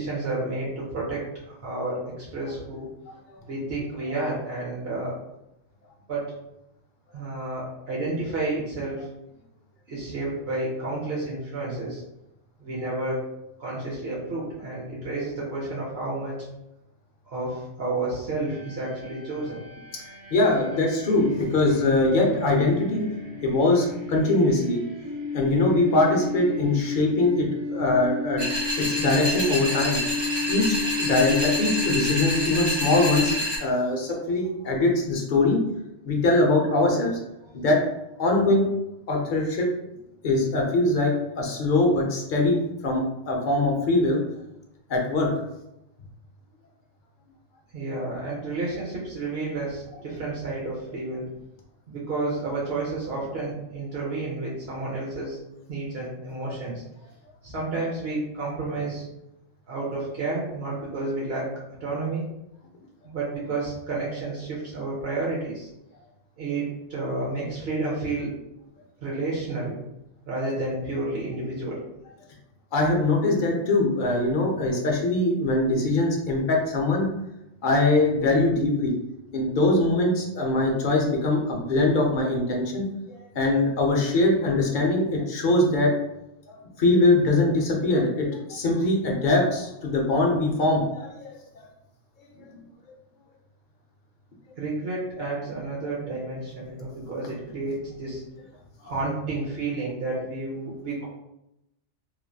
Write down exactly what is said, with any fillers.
Decisions are made to protect or express who we think we are, and uh, but uh, identify itself is shaped by countless influences we never consciously approved, and it raises the question of how much of our self is actually chosen. Yeah, that's true because uh, yet identity evolves continuously, and you know we participate in shaping it, uh, uh, its direction over time. Each dire- like each decisions, even small ones, uh, subtly edits the story we tell about ourselves. That ongoing authorship is uh, feels like a slow but steady from a form of free will at work. Yeah, and relationships reveal us different side of free will because our choices often intervene with someone else's needs and emotions. Sometimes we compromise out of care, not because we lack autonomy, but because connection shifts our priorities. It uh, makes freedom feel relational rather than purely individual. I have noticed that too, uh, you know, especially when decisions impact someone I value deeply. In those moments, uh, my choice become a blend of my intention and our shared understanding. It shows that free will doesn't disappear. It simply adapts to the bond we form. Regret adds another dimension, you know, because it creates this haunting feeling that we we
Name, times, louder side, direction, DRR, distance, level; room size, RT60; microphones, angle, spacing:
voice 1, 0.0-2.9 3.5-5.2 6.1-6.3 7.1-9.1 9.9-12.0 12.6-13.2 13.6-16.4 17.3-19.6 47.7-51.2 51.9-55.4 55.7-56.8 57.4-59.1 59.7-61.5 61.8-62.3 63.0-65.7 66.4-68.4 69.0-69.8 70.3-71.8 94.6-98.2 98.8-101.1, right 2 dB, 60° right, -5 dB, 0.9 m, -30 dB
sound 1, 18.5-32.9, left 4 dB, 90° right, 1.5 m, -33 dB
voice 2, 20.3-23.1 23.4-24.8 25.3-30.0 30.5-35.6 36.0-37.2 37.5-37.8 38.2-38.7 39.1-39.7 40.2-44.2 44.9-45.3 72.7-77.1 77.6-78.9 79.3-82.9 83.1-85.9 86.5-91.3 91.6-91.7 92.2-92.6 92.9-93.0, left 2 dB, 50° left, 0 dB, 0.6 m, -22 dB
sound 2, 28.4-33.6, left 1 dB, 20° right, 0.6 m, -28 dB
3.0 x 2.5 x 2.2 m, 0.88 s
omnidirectional pair, 1.3 m